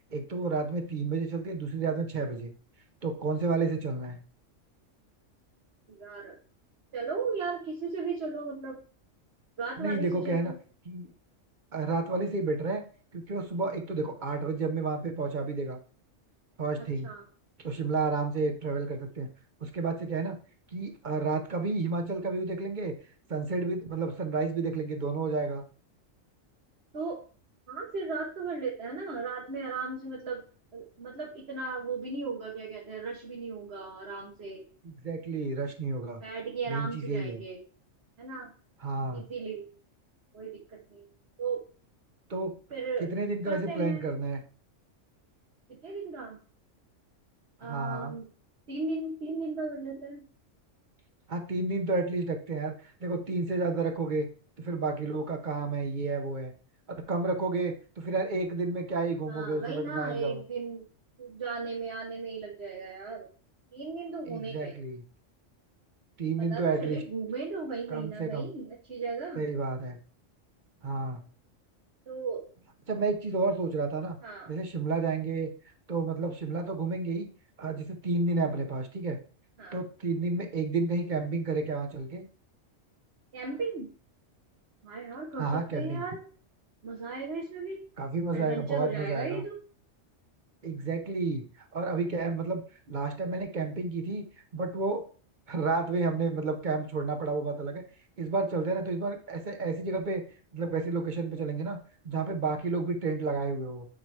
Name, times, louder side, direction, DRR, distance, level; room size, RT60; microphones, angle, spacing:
voice 1, 0.1-2.5 3.0-4.2 9.8-10.5 10.8-11.1 11.7-12.8 13.1-15.8 16.6-17.1 17.6-19.3 19.6-20.4 20.7-22.9 23.3-25.6 34.8-36.2 36.7-37.4 38.8-39.2 42.3-42.5 43.0-44.4 47.6-48.2 51.3-54.3 54.6-56.5 57.0-60.4 64.3-65.0 66.2-67.0 67.9-68.5 69.4-70.0 70.8-71.2 72.9-74.2 74.5-75.5 75.9-77.3 77.6-79.2 79.7-82.2 85.4-86.0 88.0-89.4 90.6-91.4 91.7-92.6 92.9-94.2 94.5-95.0 95.5-97.8 98.2-100.2 100.5-101.8 102.0-103.9, right 3 dB, 40° right, 4 dB, 1.1 m, -31 dB
voice 2, 5.9-6.4 6.9-8.8 9.6-10.6 17.0-17.2 26.9-27.2 27.7-30.4 30.7-34.7 36.2-37.6 38.2-38.5 39.1-39.7 40.3-41.1 41.4-41.6 42.7-43.1 43.5-44.0 45.7-46.4 47.6-48.3 48.7-50.2 59.3-60.9 61.2-63.3 63.7-64.8 66.5-69.4 72.1-72.5 74.2-74.5 79.6-79.8 83.3-83.9 84.8-86.2 86.8-87.8 88.3-89.6 101.3-101.4, right 4 dB, 55° right, -2 dB, 1.4 m, -36 dB
8.9 x 3.0 x 4.7 m, 0.40 s
omnidirectional pair, 1.3 m